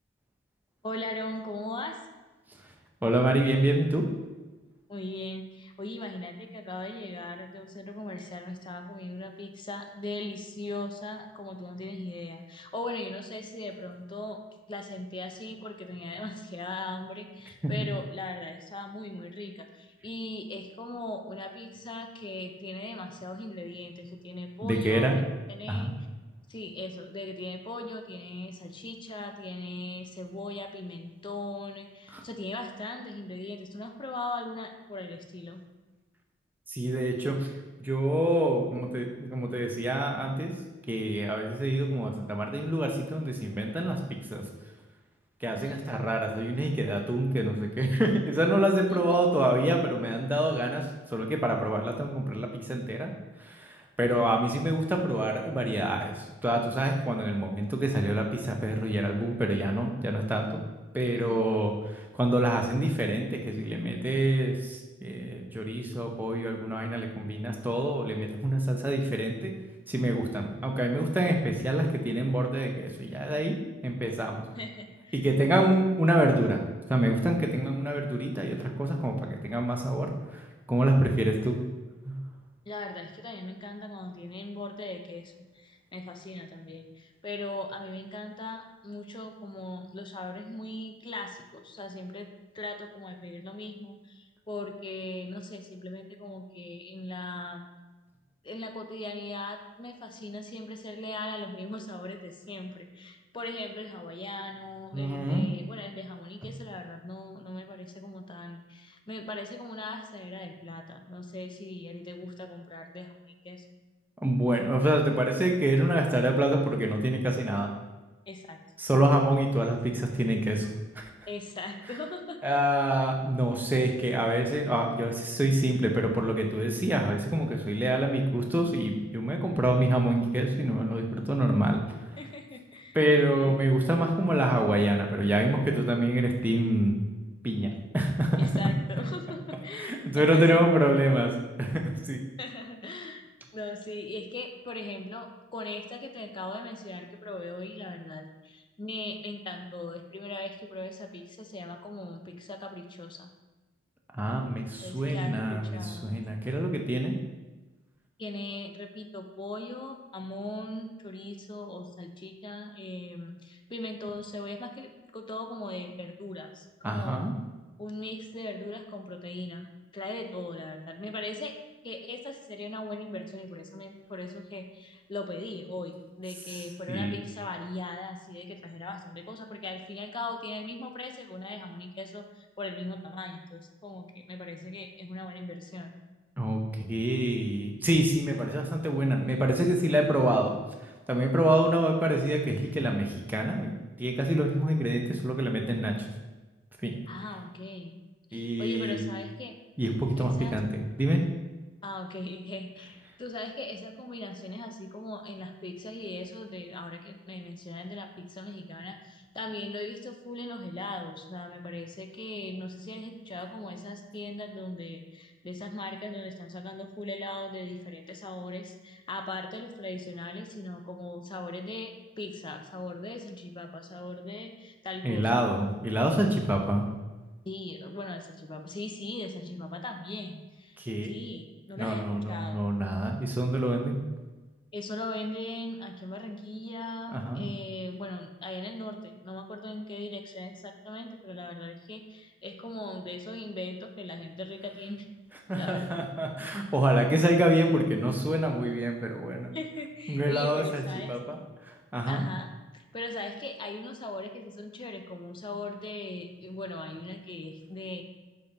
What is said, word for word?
Hola, Aaron, ¿cómo vas? Hola Mari, bien, bien, ¿y tú? Muy bien. Oye, imagínate que acabo de llegar de un centro comercial, me estaba comiendo una pizza deliciosa, como tú no tienes idea. O bueno, yo no sé si de pronto la sentí así porque tenía demasiada hambre, pero la verdad estaba muy, muy rica. Y es como una pizza que tiene demasiados ingredientes, que tiene ¿De qué pollo, que era? tiene... Ajá. Sí, eso, de que tiene pollo, tiene salchicha, tiene cebolla, pimentón, o sea, tiene bastantes ingredientes. ¿Tú no has probado alguna por el estilo? Sí, de hecho, yo, como te, como te decía antes, que a veces he ido como a Santa Marta, hay un lugarcito donde se inventan las pizzas, que hacen hasta raras. Hay una y que de atún, que no sé qué. Esas no las he probado todavía, pero me han dado ganas, solo que para probarlas tengo que comprar la pizza entera. Pero a mí sí me gusta probar variedades. Tú, tú sabes, cuando en el momento que salió la pizza perro ya era el boom, pero ya no, ya no es tanto. Pero cuando las hacen diferentes, que si le metes eh, chorizo, pollo, alguna vaina, le combinas todo, o le metes una salsa diferente, sí me gustan. Aunque a mí me gustan en especial las que tienen borde de queso. Y ya de ahí empezamos. Y que tengan un- una verdura. O sea, me gustan que tengan una verdurita y otras cosas como para que tengan más sabor. ¿Cómo las prefieres tú? La verdad es que también me encanta cuando tienen borde de queso. Me fascina también. Pero a mí me encanta mucho como los sabores muy clásicos. O sea, siempre trato como de pedir lo mismo porque, no sé, simplemente como que en la en la cotidianidad me fascina siempre ser leal a los mismos sabores de siempre. Por ejemplo, el hawaiano, el de, Ujú. bueno, el de jamón y queso, la verdad no, no me parece como tan, me parece como una gastadera de plata. No sé si a ti te gusta comprar de jamón y queso. Bueno, o sea, ¿te parece que es una gastadera de plata porque no tiene casi nada? Exacto, Solo jamón y todas las pizzas tienen queso. exacto. Ah, no sé, es que a veces, ah, yo a veces soy simple, pero por lo que tú decías, a veces como que soy leal a mis gustos y yo me he comprado mi jamón y queso y no me lo disfruto normal. Pero me gusta más como la hawaiana, pero ya vimos que tú también eres team piña. Exacto. Entonces no Entonces, tenemos problemas. Sí. no, sí, y es que, por ejemplo, con esta que te acabo de mencionar que probé hoy, la verdad, me, me encantó. Es primera vez que probé esa pizza, se llama como pizza caprichosa. Ah, me No sé si la has suena, me escuchado. suena. ¿Qué era lo que tiene? Tiene, repito, pollo, jamón, chorizo o salchicha, em, pimentón, cebolla, es más que co- todo como de verduras, como Ajá. un mix de verduras con proteína. Trae de todo, la verdad. Me parece que esta sí sería una buena inversión y por eso me, por eso que lo pedí hoy, de que fuera una Sí. pizza variada, así de que trajera bastante cosas, porque al fin y al cabo tiene el mismo precio que una de jamón y queso por el mismo tamaño. Entonces, como que me parece que es una buena inversión. Ok. Sí, sí, me parece bastante buena. Me parece que sí la he probado. También he probado una muy parecida que es y que la mexicana. Tiene casi los mismos ingredientes, solo que le meten nachos. Fin. Ah, ok. Oye, pero Y, ¿sabes qué? y es un poquito más Esas, picante. Dime. ah, ok, ok. Tú sabes que esas combinaciones así como en las pizzas y eso, de ahora que me mencionas de la pizza mexicana, también lo he visto full en los helados. O sea, me parece que, no sé si has escuchado como esas tiendas donde, de esas marcas donde están sacando full helados de diferentes sabores, aparte de los tradicionales, sino como sabores de pizza, sabor de salchipapa, sabor de tal cosa. Helado. Helado salchipapa. Sí, bueno, de salchipapa. Sí, sí, de salchipapa también. ¿Qué? Sí, no las No, has no, no, escuchado. no, nada. ¿Y eso dónde lo venden? Eso lo venden aquí en Barranquilla, Ajá. eh, bueno, allá en el norte. No me acuerdo en qué dirección exactamente, pero la verdad es que es como de esos inventos que la gente rica tiene, la verdad. Ojalá que salga bien porque no suena muy bien, pero bueno. Un Oye, helado de pero sabes, salchipapa. Ajá. ajá. Pero sabes que hay unos sabores que sí son chéveres, como un sabor de, bueno, hay una que es de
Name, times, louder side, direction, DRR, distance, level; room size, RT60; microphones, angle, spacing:
voice 1, 0.8-2.0 4.9-14.4 14.7-26.0 26.5-35.6 45.6-45.8 48.9-49.2 61.2-61.4 74.5-75.3 75.5-75.7 76.0-76.1 82.7-92.3 92.5-97.6 98.4-113.6 118.3-118.6 121.3-122.6 132.2-133.6 138.4-140.8 142.4-143.2 143.5-153.3 154.8-156.2 158.2-167.3 167.8-169.7 169.9-171.5 171.8-186.0 197.1-198.0 198.3-199.6 200.2-200.6 201.8-225.4 227.4-230.8 231.0-232.7 234.7-245.1 245.6-245.9 249.5-251.2 252.1-258.0, left 2 dB, 25° left, 6 dB, 0.6 m, -39 dB
voice 2, 3.0-4.1 17.6-17.7 24.6-25.2 25.7-25.9 32.1-32.2 36.7-37.5 37.8-44.0 44.3-44.5 45.4-53.1 53.4-60.6 60.9-69.5 69.9-73.6 73.8-74.4 75.1-76.6 76.9-81.6 82.0-82.2 104.9-105.5 114.2-117.7 118.8-121.0 122.4-132.1 132.9-137.1 137.4-138.5 139.8-142.2 154.1-157.1 166.8-167.3 176.9-177.2 186.4-193.7 194.0-196.1 196.8-197.0 198.3-199.0 199.8-201.2 225.0-226.9 230.8-231.1 231.8-234.0 237.1-237.4 245.5-249.5 250.1-250.8 251.1-252.2, right 1 dB, 10° right, 1 dB, 0.7 m, -27 dB
5.3 x 4.3 x 5.2 m, 1.2 s
head